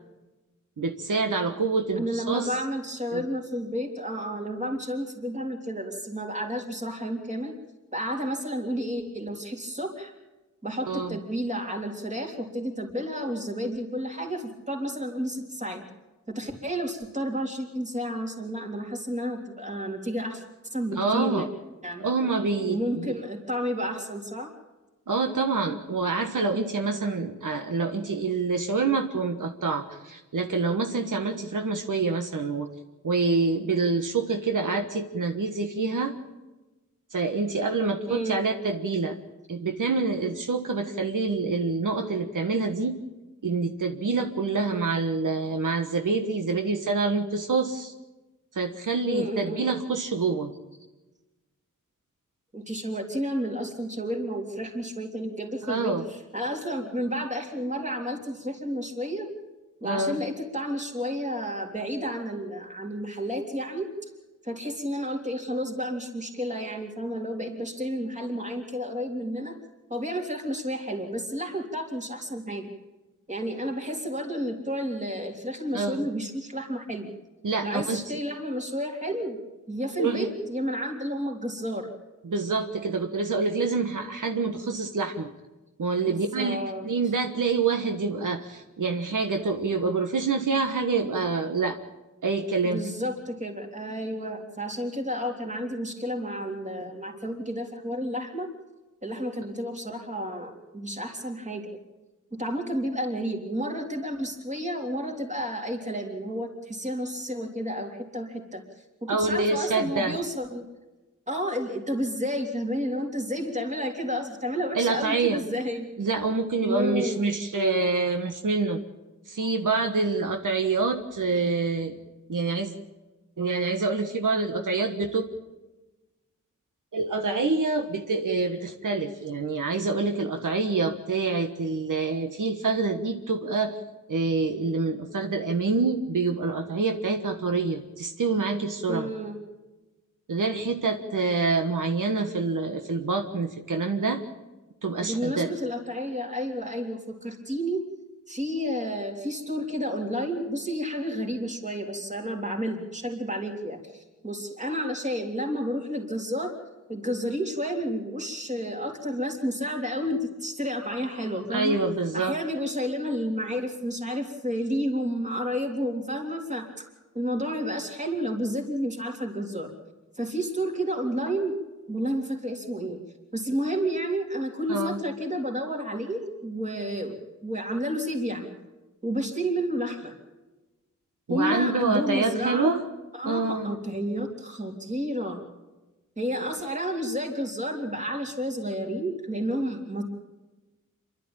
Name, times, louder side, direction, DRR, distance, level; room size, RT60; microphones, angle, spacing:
voice 1, 0.8-2.5 3.1-3.2 10.9-11.2 20.9-21.5 22.0-23.2 25.1-32.7 33.0-36.1 37.1-39.2 39.5-43.0 43.4-47.9 48.5-50.5 55.7-56.0 59.8-60.2 75.7-76.0 77.4-78.0 80.0-80.3 82.2-85.3 85.8-86.6 86.8-91.8 92.2-92.8 109.1-110.2 114.7-115.4 116.0-118.8 119.3-122.0 122.3-122.7 123.4-125.2 126.9-133.8 134.1-139.1 140.3-144.2 144.8-145.5 161.5-162.4 174.7-175.0 181.3-182.8 183.2-183.7, right 4 dB, 75° right, 5 dB, 1.4 m, -26 dB
voice 2, 2.0-7.5 7.9-10.1 10.6-15.8 16.3-20.4 20.7-21.5 21.8-22.0 22.7-24.5 38.1-38.4 49.1-49.7 52.5-55.9 56.3-59.3 59.8-63.9 64.4-69.6 69.9-72.7 73.3-77.1 77.6-81.9 86.1-86.9 92.6-98.5 99.0-101.7 102.3-108.6 109.0-110.7 111.3-115.9 116.6-117.3 138.9-139.4 145.0-147.9 148.3-156.5 156.9-161.8 162.1-166.9 167.1-169.7 170.2-171.6 171.9-173.0 173.3-178.5 179.0-180.1 181.3-182.8 183.1-185.4 186.2-190.0, equal, 20° right, 2 dB, 3.6 m, -31 dB
28.0 x 12.5 x 8.9 m, 1.1 s
wide cardioid pair, 120°, 32 cm